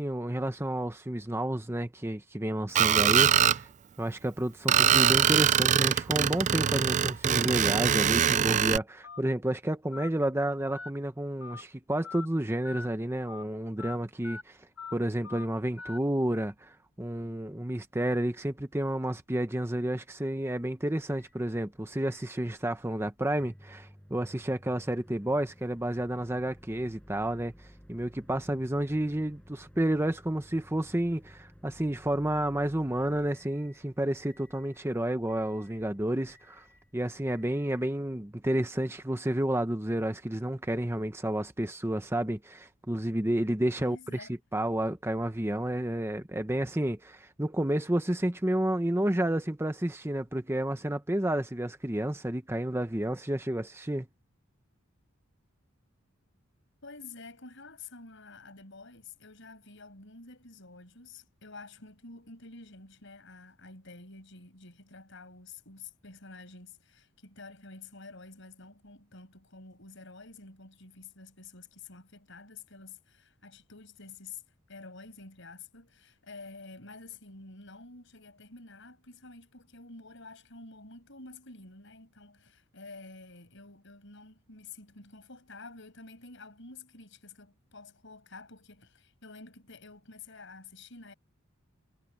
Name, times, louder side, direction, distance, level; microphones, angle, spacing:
voice 1, 0.0-3.7 4.0-14.6 14.9-36.6 36.9-54.1, right 1 dB, 10° right, 0.9 m, -30 dB
Screech, 2.8-3.6 4.7-8.8, right 9 dB, 35° right, 0.3 m, -23 dB
Telephone, 9.0-9.2 9.9-10.1 10.7-10.9 11.4-11.6 12.0-12.3 12.6-12.9 13.3-13.4 13.8-14.0 14.2-14.4 14.8-14.9 15.2-15.5 15.8-16.0, left 4 dB, 80° left, 1.2 m, -42 dB
Microwave oven, 20.5-38.5, equal, 5° left, 7.1 m, -56 dB
voice 2, 43.8-44.3 56.8-74.4 74.7-91.1, left 3 dB, 60° left, 6.4 m, -49 dB
head